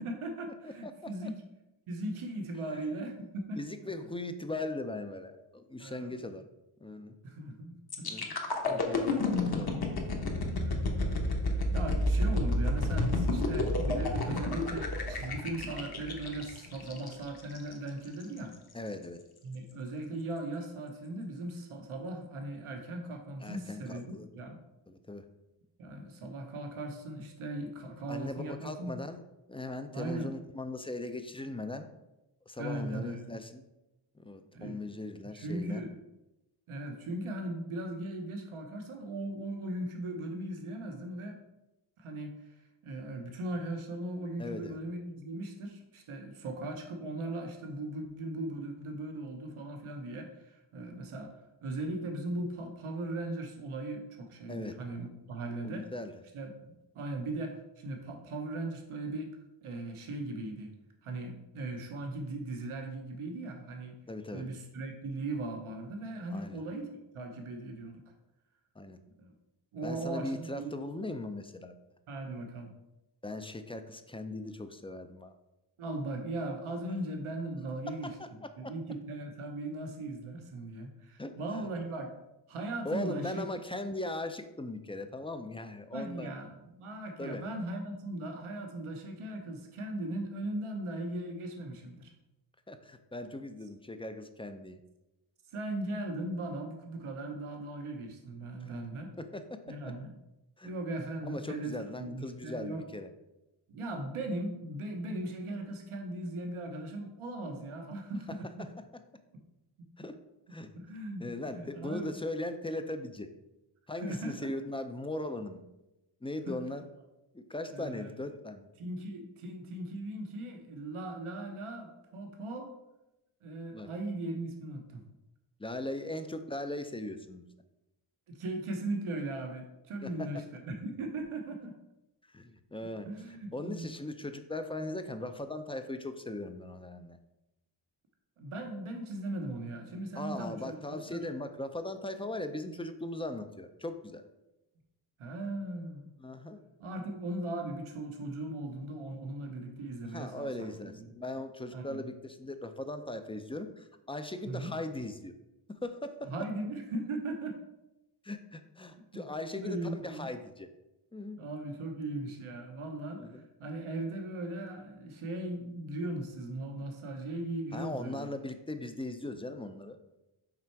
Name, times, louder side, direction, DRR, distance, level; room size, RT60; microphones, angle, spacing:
voice 1, 0.0-1.4 1.9-3.9 5.8-6.1 7.2-8.3 8.6-9.5 10.5-18.5 19.4-24.6 25.8-28.9 29.9-30.3 32.6-33.4 34.5-34.8 35.2-36.0 36.7-41.4 42.0-42.4 42.8-51.3 51.6-55.9 56.3-59.4 59.6-60.7 61.0-64.0 64.3-68.0 69.2-69.3 69.7-70.7 72.1-72.7 75.8-78.1 78.6-82.1 82.5-83.4 85.9-92.1 95.5-99.1 99.7-100.1 100.6-102.8 103.7-108.7 109.3-109.4 110.7-111.2 111.5-112.1 114.0-114.7 116.5-116.6 117.7-118.1 118.8-122.7 123.4-125.0 128.3-131.7 133.0-133.9 138.4-141.2 145.2-146.1 146.8-151.1 151.7-152.1 154.5-154.7 156.2-157.6 159.1-159.3 159.5-160.3 161.4-168.3, right 2 dB, 85° right, 3 dB, 1.1 m, -38 dB
voice 2, 0.6-1.3 2.7-2.8 3.6-6.4 6.8-7.2 8.0-8.3 8.6-9.7 18.7-19.2 23.4-24.3 24.9-25.2 28.1-29.2 29.5-31.9 32.5-33.6 34.2-35.8 44.4-44.8 54.5-54.8 55.6-56.2 64.1-64.4 66.3-66.6 68.8-69.0 69.8-71.7 73.2-75.4 78.0-78.7 81.2-81.3 82.8-86.3 87.2-87.4 92.7-94.8 98.6-98.7 99.2-99.4 100.6-100.7 101.2-103.1 108.6-108.7 110.0-110.2 110.5-110.7 111.2-113.3 113.9-115.6 116.2-116.9 117.3-118.7 123.7-123.9 125.6-127.4 130.0-130.4 132.3-133.1 133.5-137.2 140.2-144.2 146.2-146.6 150.1-155.3 155.8-156.3 158.2-160.7 161.1-161.4 163.2-163.4 167.7-170.0, left 2 dB, 10° left, 8 dB, 0.4 m, -39 dB
sound 1, 7.9-17.7 18.2-18.4, left 2 dB, 50° left, 1.1 m, -30 dB
6.0 x 4.3 x 4.5 m, 0.94 s
wide cardioid pair, 115°, 49 cm